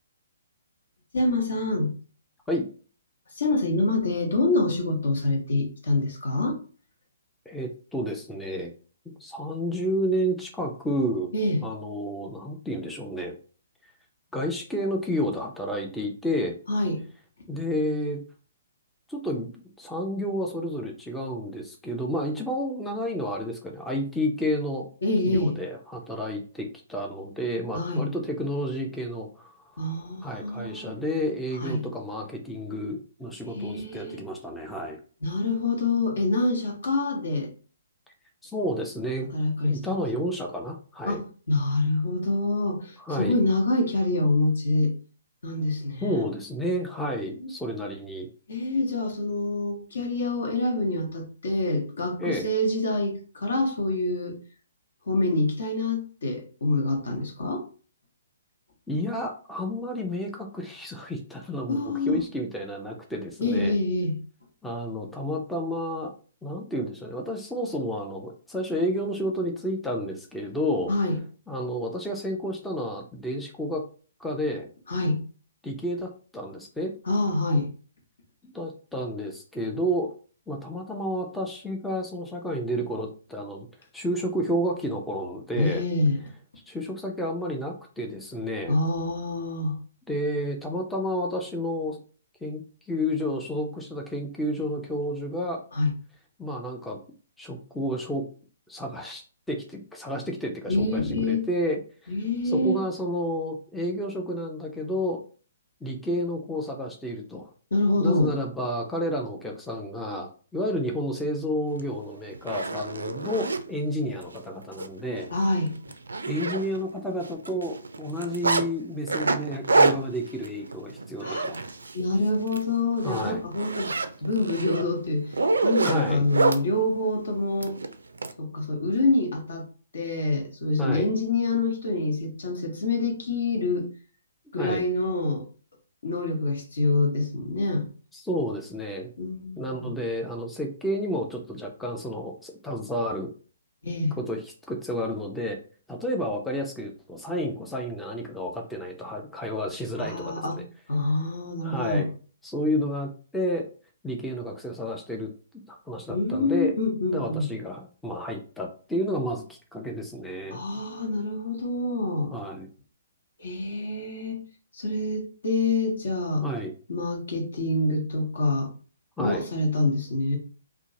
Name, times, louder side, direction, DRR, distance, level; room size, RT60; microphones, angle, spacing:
voice 1, 1.1-1.9 3.4-6.6 11.3-11.6 16.7-17.0 25.0-25.5 27.7-28.0 29.8-30.9 31.6-31.8 33.5-34.2 35.2-37.5 39.3-39.8 41.0-44.9 45.4-46.2 47.4-47.5 48.5-54.4 55.1-57.7 61.7-62.2 63.4-64.2 70.9-71.2 74.9-75.2 77.1-77.7 85.6-86.2 88.7-89.8 95.7-95.9 100.7-101.5 102.1-102.8 107.7-108.3 115.3-115.7 121.2-121.4 121.9-123.9 124.2-125.3 125.6-127.8 128.4-129.7 129.9-133.9 134.5-135.4 136.0-137.9 139.2-139.9 143.8-144.1 150.0-150.6 150.9-152.1 156.1-157.4 160.5-162.3 163.4-164.4 164.7-166.4 166.9-168.7 169.2-170.4, left 2 dB, 65° left, 2 dB, 0.9 m, -26 dB
voice 2, 7.5-8.7 9.2-11.3 11.6-13.4 14.3-16.6 17.5-18.2 19.1-19.5 19.8-24.9 25.2-29.8 30.2-35.0 38.4-39.3 39.6-41.2 43.1-43.4 46.0-48.3 52.2-52.5 58.9-63.8 64.6-66.1 66.4-70.9 71.5-73.8 74.2-74.7 75.6-77.0 78.4-80.1 80.5-83.7 83.9-85.8 86.7-88.8 90.1-92.0 92.4-92.6 92.9-95.6 96.4-97.0 97.4-98.2 98.7-102.1 102.4-105.2 105.8-107.5 108.0-115.3 116.3-121.6 123.0-123.4 125.8-126.2 130.8-131.1 134.6-134.8 138.1-139.1 139.6-143.3 144.2-145.6 145.9-150.6 151.6-152.1 152.4-153.6 154.0-156.7 157.1-160.6 162.3-162.7 166.4-166.7 169.2-169.4, equal, 5° left, 1 dB, 0.4 m, -31 dB
Zipper (clothing), 111.8-111.9 112.3-113.6 114.2-114.4 114.7-114.9 115.2-115.3 115.7-117.0 117.2-118.6 119.1-122.0 122.4-122.6 123.0-126.6 127.6-128.3, right 3 dB, 70° right, 0.3 m, -26 dB
2.8 x 2.4 x 2.6 m, 0.39 s
figure-of-eight pair, 125°, 0 cm